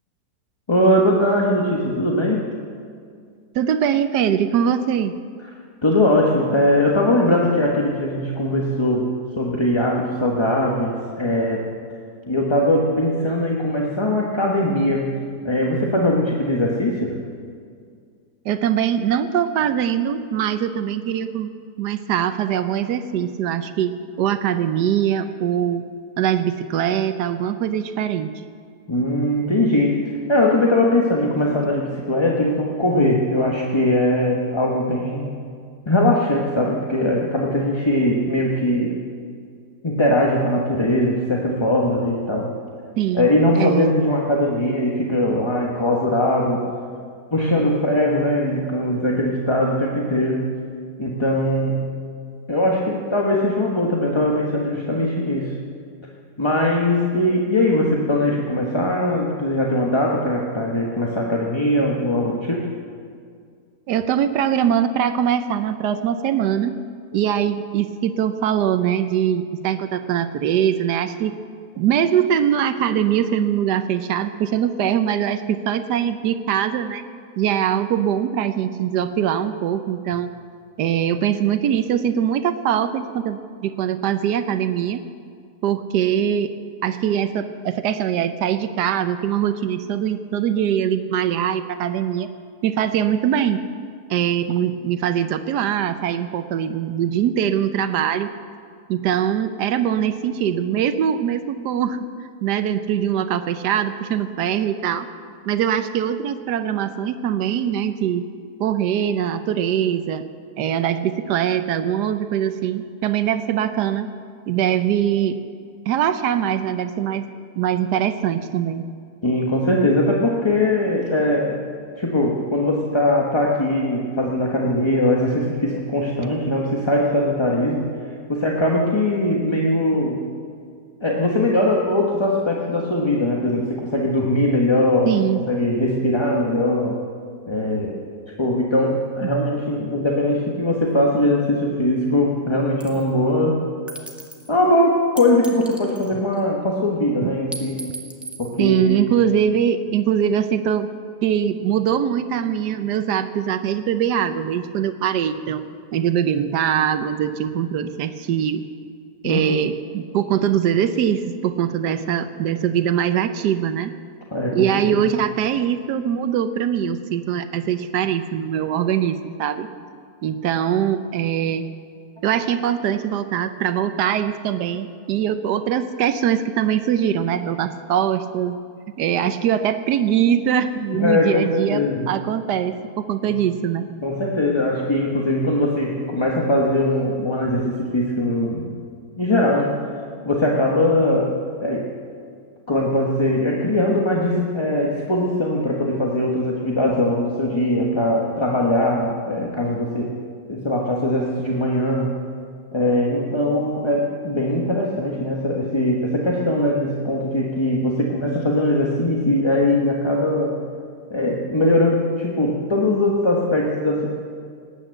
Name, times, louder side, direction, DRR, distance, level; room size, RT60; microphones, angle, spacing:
voice 1, 0.7-2.4 5.8-9.1 9.4-11.7 12.3-17.2 28.9-35.4 35.9-39.0 39.8-42.5 43.1-46.6 47.3-50.5 51.0-51.9 52.5-55.6 56.4-62.6 119.2-121.6 122.0-127.9 128.3-130.3 131.0-135.1 135.5-137.0 137.5-138.0 138.4-143.6 144.5-147.8 148.4-149.0 159.2-159.6 164.3-165.1 180.9-182.1 183.2-183.4 184.0-188.7 189.2-189.8 190.2-191.8 192.7-200.1 200.5-202.2 202.7-210.6 211.1-214.1, left 1 dB, 20° left, -2 dB, 1.2 m, -20 dB
voice 2, 3.5-5.1 18.4-21.5 21.8-25.9 26.2-28.3 43.0-43.3 43.5-44.0 63.9-66.8 67.1-71.4 71.8-77.0 77.4-80.3 80.8-85.0 85.6-86.5 86.8-92.3 92.6-93.6 94.1-98.3 98.9-102.0 102.4-105.1 105.5-108.2 108.6-110.2 110.6-114.1 114.5-115.4 115.9-117.3 117.6-118.9 126.2-126.3 135.1-135.4 139.2-139.3 147.2-147.3 148.6-150.9 151.2-155.6 155.9-158.6 159.2-163.9 164.5-169.7 170.2-171.7 172.2-178.6 179.0-183.9, right 9 dB, 90° right, 10 dB, 1.3 m, -22 dB
sound 1, 142.8-143.1 143.9-144.5 145.2-146.4 147.5-148.6, right 1 dB, ahead, 1.3 m, -36 dB
18.5 x 9.8 x 7.8 m, 2.2 s
omnidirectional pair, 1.7 m